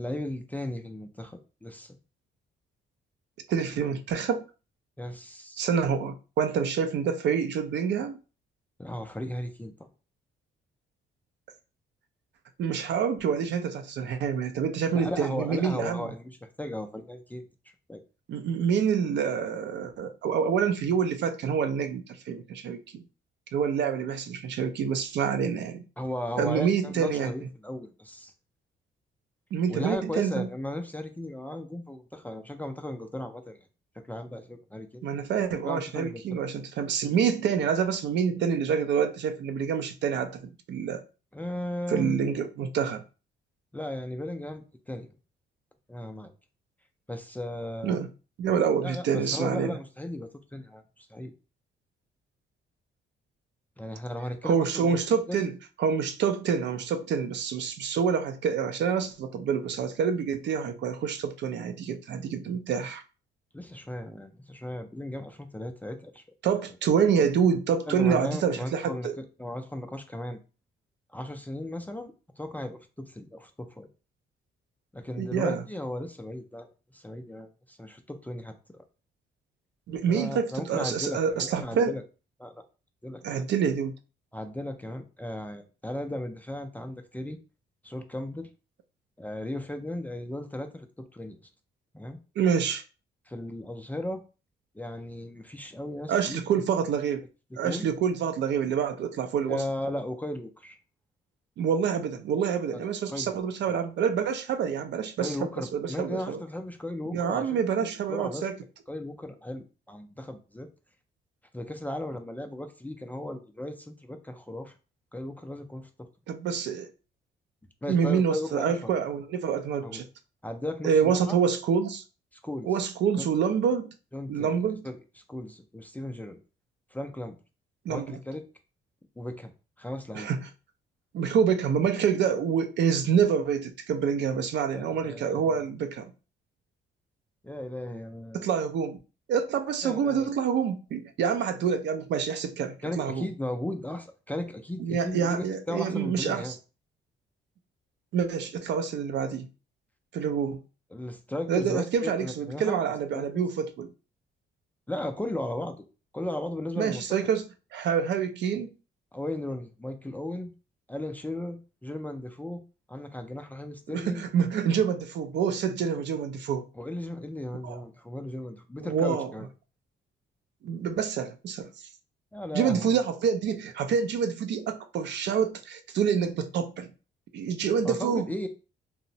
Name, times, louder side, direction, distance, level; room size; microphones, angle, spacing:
voice 1, 0.0-2.0 5.0-5.7 8.8-9.7 14.9-17.5 17.9-18.0 26.0-28.3 29.7-33.6 34.1-35.0 35.7-36.4 41.3-42.2 43.7-45.1 45.9-46.3 47.1-48.0 48.8-51.3 53.8-55.4 63.5-66.2 67.9-70.4 71.1-73.9 74.9-78.8 80.1-82.0 82.4-82.6 83.0-83.4 84.3-87.4 87.8-88.5 89.2-91.4 91.9-92.2 93.3-94.2 94.7-96.4 97.5-97.9 99.4-100.8 102.7-103.4 103.7-103.8 105.2-108.5 108.9-110.7 111.5-114.8 115.1-116.1 117.8-118.9 119.8-120.0 120.4-121.4 122.4-122.7 123.2-123.3 124.1-125.0 125.3-126.4 126.9-127.4 127.9-128.5 129.2-129.5 129.8-130.3 134.7-135.4 137.4-138.5 139.8-140.3 142.8-146.6 150.9-152.8 153.1-153.4 154.9-155.8 156.1-157.0 159.1-160.5 160.9-162.6 162.9-164.2 166.7-169.5 172.3-172.9 177.8-178.5, left 1 dB, 10° left, 0.3 m, -36 dB
voice 2, 3.5-4.4 5.6-8.2 12.6-16.0 18.3-23.0 23.5-25.8 26.4-27.3 29.5-30.5 35.0-41.0 41.9-43.0 47.8-48.1 48.4-49.8 54.4-63.0 66.4-69.1 75.2-75.6 79.9-82.0 83.2-83.9 92.4-92.8 96.1-97.2 97.6-99.6 101.6-106.4 107.1-108.5 116.3-116.9 117.9-120.1 120.8-122.0 122.7-123.9 124.3-124.8 127.9-128.2 130.1-130.5 131.1-136.1 138.3-139.0 139.3-143.3 144.8-146.5 148.1-149.5 150.1-150.6 151.5-153.9 156.8-158.7 163.9-166.6 167.6-167.8 168.8-169.3 170.6-171.9 172.5-176.9 177.3-178.3, right 7 dB, 65° right, 0.4 m, -27 dB
2.9 x 2.0 x 2.6 m
cardioid pair, 90°, 20 cm